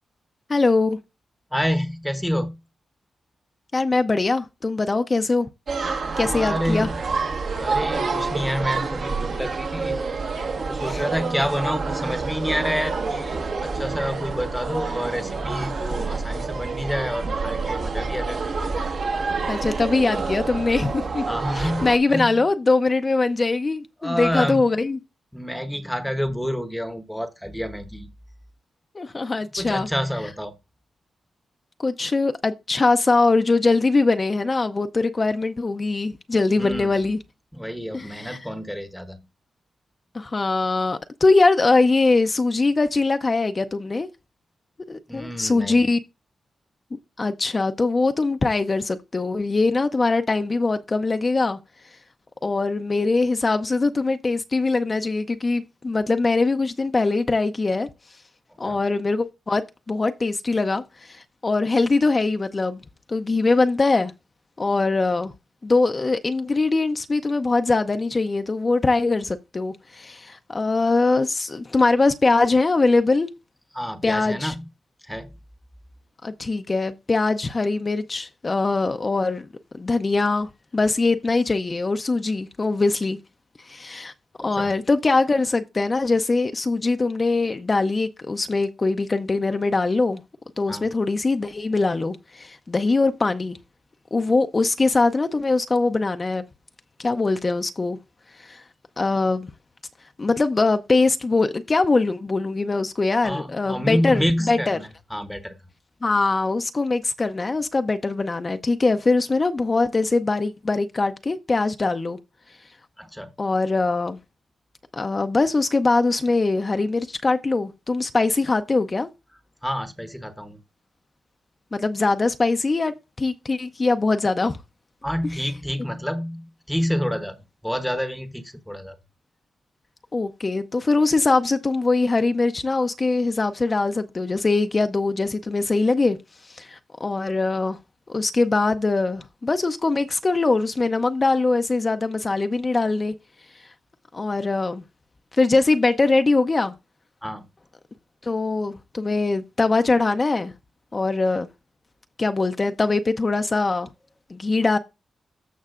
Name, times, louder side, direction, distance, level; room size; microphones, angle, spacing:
voice 1, 0.5-1.0 3.7-5.5 6.2-6.9 10.9-11.0 19.5-21.2 21.6-25.0 28.9-29.9 31.8-37.2 37.9-38.4 40.1-44.1 44.9-46.0 47.2-51.6 52.4-57.9 58.6-62.8 63.1-64.1 64.6-65.3 65.6-73.3 74.0-74.5 76.2-79.5 79.7-83.2 83.6-84.1 84.4-90.2 90.6-93.6 94.1-96.4 97.0-98.0 98.4-98.6 99.0-99.5 100.2-104.8 106.0-112.2 113.4-114.2 114.9-119.1 121.7-124.6 125.4-125.5 130.1-136.2 136.5-137.8 138.1-143.1 144.1-144.8 145.4-146.7 148.2-150.5 150.9-151.5 152.2-153.9 154.3-154.8, left 3 dB, 35° left, 0.6 m, -22 dB
voice 2, 1.5-2.6 6.3-7.0 7.6-10.0 10.7-18.4 21.2-22.4 24.0-24.7 25.3-28.1 29.6-30.6 36.6-36.9 37.5-39.2 45.1-45.9 58.6-58.8 73.7-74.6 75.0-75.3 84.4-84.7 90.7-90.9 103.2-105.6 113.0-113.3 119.6-120.6 125.0-129.0 147.2-147.4, equal, ahead, 0.9 m, -28 dB
sound 1, 5.7-22.0, right 4 dB, 65° right, 1.3 m, -28 dB
14.0 x 5.4 x 2.4 m
cardioid pair, 85°, 0 cm